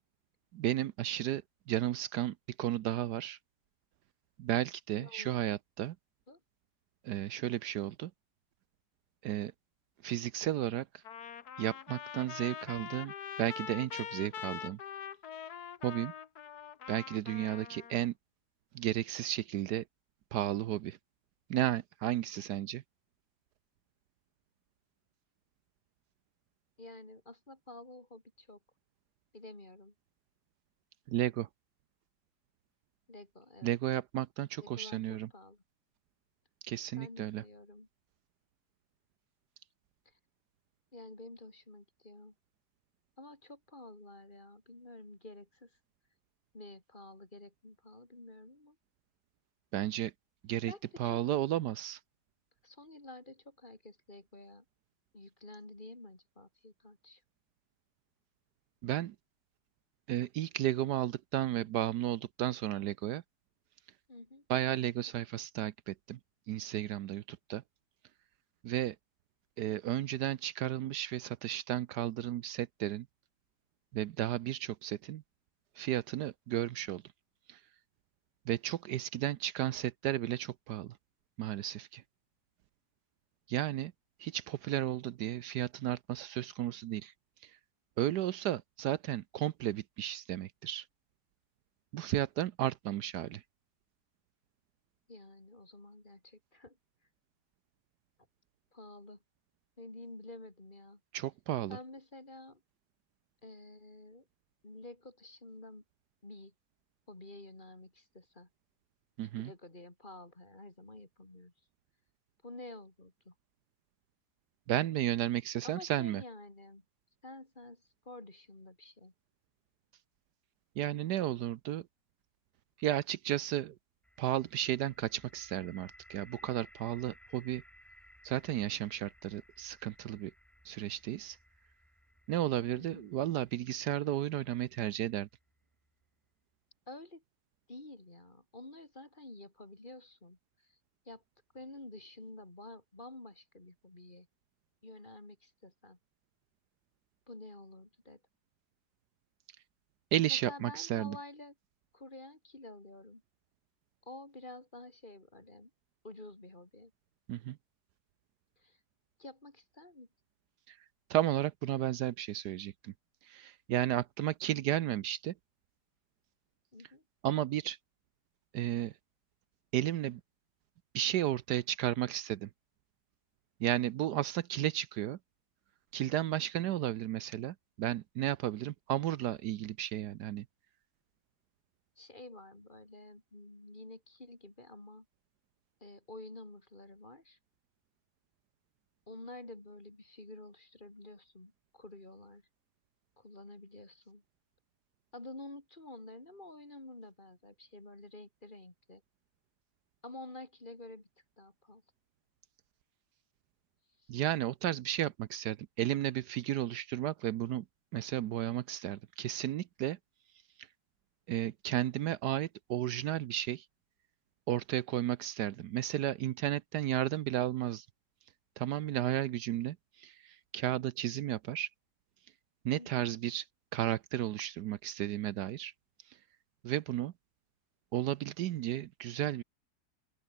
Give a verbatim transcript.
Benim aşırı canımı sıkan bir konu daha var. Belki de şu hayatta e, şöyle bir şey oldu. E, Fiziksel olarak yapmaktan zevk aldığım, belki de en çok zevk aldığım hobim, belki de dünyadaki en gereksiz şekilde pahalı hobi. Ne hangisi sence? Yani aslında pahalı o hobi çok. Bilemiyorum. Lego. Lego, evet. Lego yapmaktan çok Legolar çok hoşlanıyorum. pahalı. Ben Kesinlikle de öyle. seviyorum. Yani benim de hoşuma gidiyor. Ama çok pahalılar ya. Bilmiyorum, gereksiz mi pahalı, gerekli mi pahalı bilmiyorum ama. Bence gerekli Belki de çok pahalı olamaz. son yıllarda çok herkes Lego'ya yüklendi diye mi acaba fiyat artışı? Ben e, ilk Legomu aldıktan ve bağımlı olduktan sonra Lego'ya Hı hı. bayağı Lego sayfası takip ettim. Instagram'da, YouTube'da. Ve e, önceden çıkarılmış ve satıştan kaldırılmış setlerin ve daha birçok setin fiyatını görmüş oldum. Ve çok eskiden çıkan setler bile çok pahalı maalesef ki. Yani hiç popüler oldu diye fiyatın artması söz konusu değil. Öyle olsa zaten komple bitmiş demektir. Bu fiyatların artmamış hali. Yani o zaman gerçekten pahalı. Ne diyeyim bilemedim ya. Çok pahalı. Ben mesela eee, Lego dışında bir hobiye yönelmek istesem. Hı Çünkü hı. Lego diye pahalı, her zaman yapamıyoruz. Bu ne olurdu? Ben mi yönelmek istesem Ama sen şey mi? yani sen sen spor dışında bir şey. Yani ne olurdu? Ya açıkçası pahalı bir şeyden kaçmak isterdim artık ya. Bu kadar pahalı hobi zaten yaşam şartları sıkıntılı bir süreçteyiz. Ne olabilirdi? Valla bilgisayarda oyun oynamayı tercih ederdim. Öyle değil ya. Onları zaten yapabiliyorsun. Yaptıklarının dışında ba- bambaşka bir hobiye yönelmek istesen bu ne olurdu dedim. El işi Mesela yapmak ben isterdim. tavayla kuruyan kil alıyorum. O biraz daha şey, böyle ucuz bir hobi. Hı hı. Yapmak ister misin? Tam olarak buna benzer bir şey söyleyecektim. Yani aklıma kil gelmemişti Hı hı. ama bir e, elimle bir şey ortaya çıkarmak istedim. Yani bu aslında kile çıkıyor. Kilden başka ne olabilir mesela? Ben ne yapabilirim? Hamurla ilgili bir şey yani hani. Şey var böyle, hmm, yine kil gibi ama e, oyun hamurları var. Onlar da böyle bir figür oluşturabiliyorsun. Kuruyorlar. Kullanabiliyorsun. Adını unuttum onların ama oyun hamuruna benzer bir şey. Böyle renkli renkli. Ama onlar kile göre bir tık daha pahalı. Yani o tarz bir şey yapmak isterdim. Elimle bir figür oluşturmak ve bunu mesela boyamak isterdim. Kesinlikle e, kendime ait orijinal bir şey ortaya koymak isterdim. Mesela internetten yardım bile almazdım. Tamamıyla hayal gücümle kağıda çizim yapar, ne tarz bir karakter oluşturmak istediğime dair ve bunu olabildiğince güzel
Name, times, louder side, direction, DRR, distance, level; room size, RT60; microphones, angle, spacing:
voice 1, 0.5-3.4 4.4-6.0 7.0-8.1 9.2-9.5 10.0-10.9 11.6-13.1 13.4-14.8 15.8-16.1 16.9-18.1 18.7-19.8 20.3-21.0 21.5-22.8 31.1-31.5 33.6-35.3 36.6-37.4 49.7-50.1 50.4-50.7 51.0-52.0 58.8-59.1 60.1-63.2 64.5-66.2 66.5-67.6 68.6-69.0 69.6-73.1 73.9-75.2 75.8-77.0 77.5-77.6 78.5-81.0 81.4-82.0 83.5-83.9 84.2-87.1 87.4-87.5 88.0-90.8 91.9-93.4 101.1-101.8 109.2-109.5 114.7-116.2 120.8-121.9 122.8-123.7 124.2-127.6 128.2-130.3 130.6-131.4 132.3-135.3 150.1-151.2 157.3-157.6 160.7-160.8 161.1-162.9 163.2-165.3 167.2-167.8 168.5-168.9 169.7-170.2 170.9-172.5 173.6-175.2 175.9-180.4 204.1-207.6 207.9-210.0 211.3-213.6 214.5-217.9 218.6-221.7 222.6-223.4 223.7-225.7 226.6-227.1 227.9-229.4, right 13 dB, 75° right, 1.2 m, -33 dB
voice 2, 5.0-5.3 6.3-6.4 26.8-28.6 29.3-29.9 33.1-33.8 34.6-35.6 37.0-37.9 40.9-42.3 43.2-45.7 46.5-48.8 50.7-51.2 52.6-54.6 55.1-57.2 64.1-64.5 95.1-96.8 98.7-99.2 99.8-101.0 101.7-102.6 103.4-104.2 104.6-105.8 106.2-106.5 107.1-108.5 109.4-111.5 112.4-113.3 115.6-116.8 117.2-119.1 132.6-133.2 136.9-137.2 137.7-140.4 140.7-140.8 141.1-141.2 141.5-144.3 144.8-146.0 147.3-148.2 150.3-151.5 151.9-153.2 154.1-155.7 156.0-156.9 158.6-158.8 159.2-160.1 166.7-167.0 182.0-185.1 185.8-187.4 189.1-192.4 193.2-194.2 195.1-199.0 200.0-201.1 201.4-201.8 204.0-204.1 222.7-223.1, left 2 dB, 25° left, 3.7 m, -50 dB
Trumpet, 11.0-18.1, left 9 dB, 65° left, 1.7 m, -44 dB
sound 1, 124.0-135.9, equal, ahead, 3.7 m, -61 dB
open air
omnidirectional pair, 1.8 m